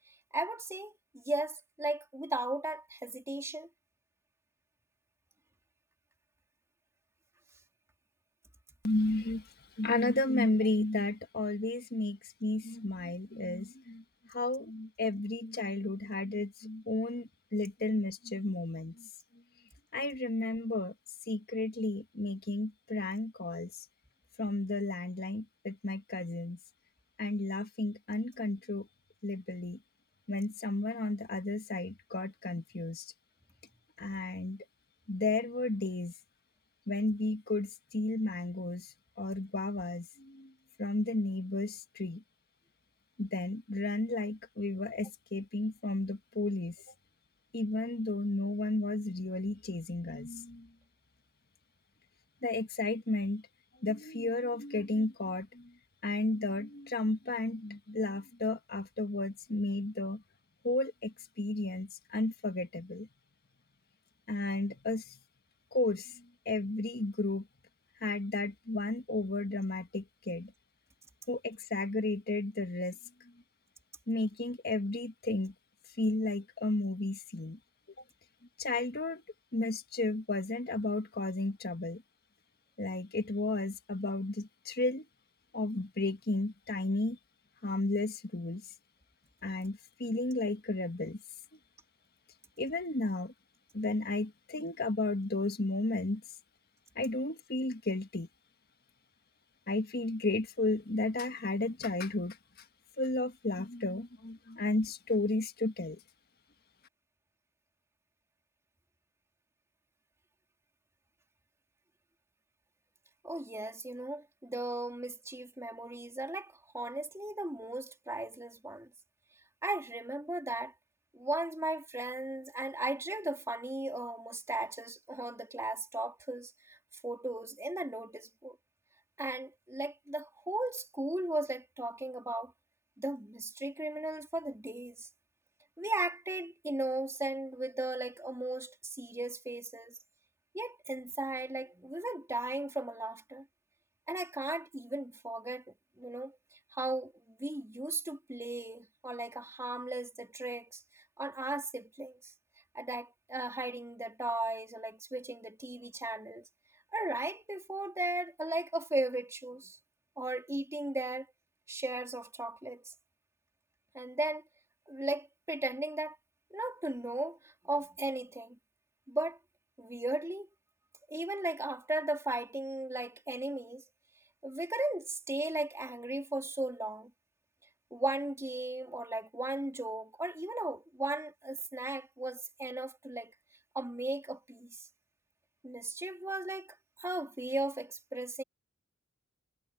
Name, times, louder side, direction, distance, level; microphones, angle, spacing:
voice 1, 0.3-3.7 113.2-118.9 119.6-120.7 121.1-126.8 127.0-128.6 129.2-132.5 133.0-135.1 135.8-140.0 140.5-143.4 144.1-145.6 146.0-146.4 146.7-152.2 152.7-156.5 156.9-159.8 160.2-161.3 161.7-162.8 163.9-164.4 164.9-166.2 166.5-168.6 169.1-169.4 169.8-170.5 171.1-173.8 174.4-177.1 177.9-183.3 183.8-184.8 185.6-188.4, right 2 dB, 15° right, 3.5 m, -36 dB
voice 2, 8.8-9.4 9.8-14.0 14.3-19.1 19.9-20.9 21.3-23.7 24.4-26.6 27.2-28.9 29.2-29.8 30.3-33.1 34.0-34.6 35.1-36.1 36.9-38.9 39.2-40.5 40.8-42.2 43.2-46.7 47.5-50.7 52.4-53.4 53.8-55.7 56.0-60.2 60.6-63.1 64.3-65.2 65.7-66.1 66.4-67.5 68.0-70.5 71.3-73.0 74.1-75.5 76.0-77.6 78.6-79.2 79.5-82.0 82.8-85.0 85.5-87.2 87.6-88.6 89.4-91.2 92.6-93.3 93.7-96.2 96.9-98.3 99.7-102.4 103.0-106.0, left 2 dB, 50° left, 1.7 m, -33 dB
head